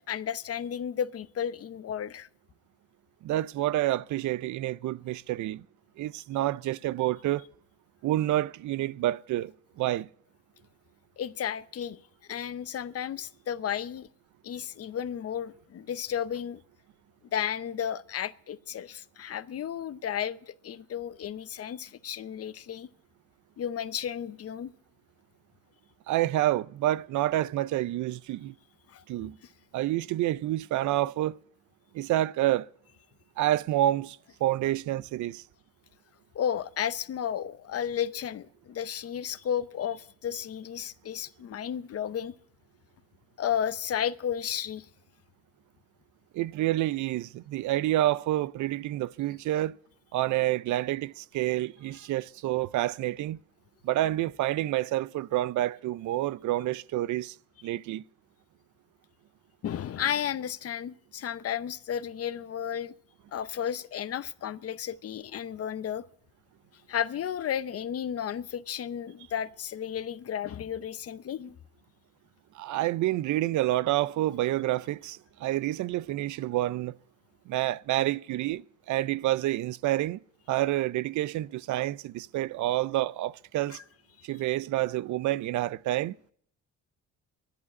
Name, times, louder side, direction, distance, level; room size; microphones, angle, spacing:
voice 1, 0.1-2.3 11.2-12.0 12.3-14.1 14.4-16.6 17.3-22.9 23.6-24.7 28.9-29.0 36.3-42.3 43.4-44.9 59.6-62.9 63.3-66.0 66.9-71.6 83.7-83.8 84.2-84.3, left 9 dB, 50° left, 0.7 m, -33 dB
voice 2, 3.2-5.6 6.0-7.4 8.0-10.1 26.1-28.6 29.1-29.4 29.7-31.4 31.9-32.7 33.4-35.4 46.3-49.8 50.1-53.4 53.8-57.4 57.6-58.0 72.5-77.0 77.5-80.2 80.5-83.8 84.2-86.2, right 15 dB, 75° right, 0.5 m, -28 dB
11.0 x 11.0 x 8.3 m
cardioid pair, 90°, 30 cm